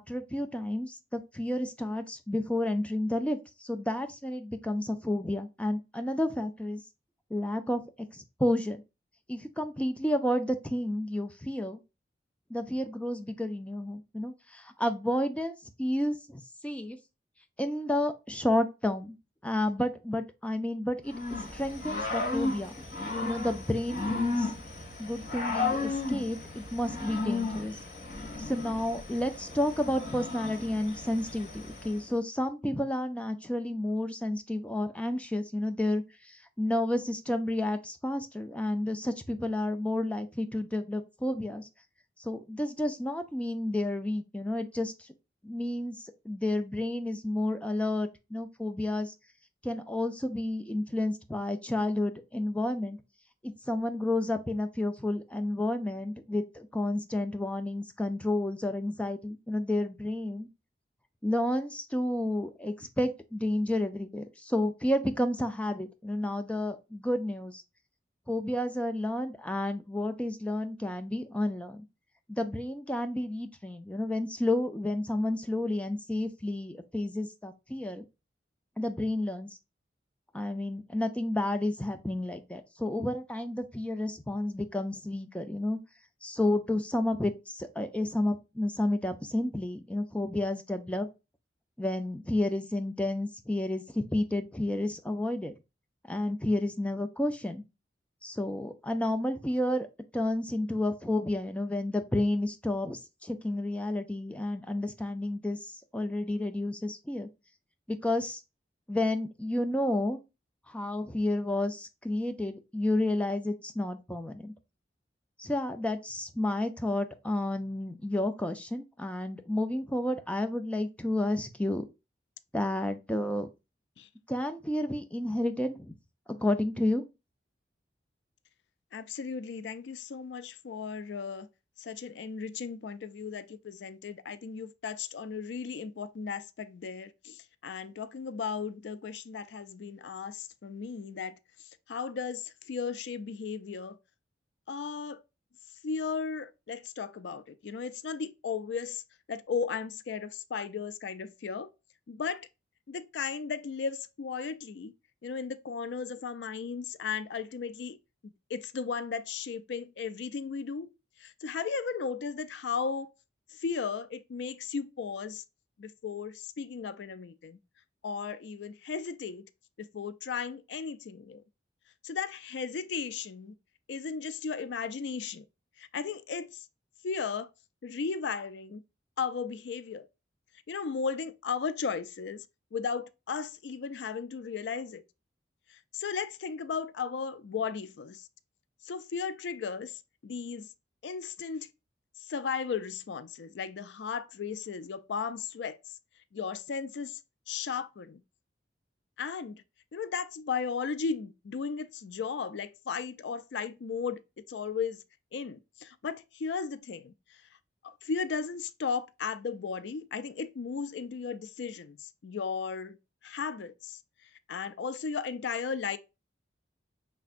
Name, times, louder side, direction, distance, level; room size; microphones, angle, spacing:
voice 1, 0.0-6.8 7.3-7.8 8.1-8.8 9.3-11.8 12.5-17.0 17.6-19.2 19.4-22.7 23.2-24.5 25.0-27.8 28.4-41.7 42.2-45.1 45.4-49.1 49.6-53.0 53.4-60.5 61.2-67.6 68.3-71.8 72.3-78.0 78.8-79.5 80.3-85.8 86.2-91.1 91.8-95.5 96.1-97.6 98.2-99.9 100.1-107.3 107.9-108.4 108.9-110.2 110.7-114.5 115.4-121.8 122.5-123.5 124.3-125.9 126.3-127.0, left 1 dB, 5° left, 0.5 m, -31 dB
Growling / Cricket, 21.1-32.0, left 3 dB, 50° left, 1.8 m, -34 dB
voice 2, 128.9-131.5 131.8-141.3 141.9-144.0 144.7-145.2 145.8-149.0 149.3-151.7 152.1-152.5 152.9-154.9 155.2-158.0 158.2-160.9 161.2-163.1 163.5-165.4 165.8-167.6 168.0-169.4 169.8-171.4 172.0-173.5 173.9-175.4 175.8-176.6 177.0-177.5 177.8-178.8 179.2-180.1 180.7-182.4 182.7-185.0 185.7-188.3 188.8-190.7 191.0-191.7 192.2-195.8 196.3-197.2 197.5-198.2 199.2-199.6 199.9-204.2 204.5-205.0 205.3-207.1 207.8-213.0 213.2-214.0 214.5-216.0, left 5 dB, 75° left, 0.4 m, -35 dB
6.0 x 3.3 x 2.5 m
head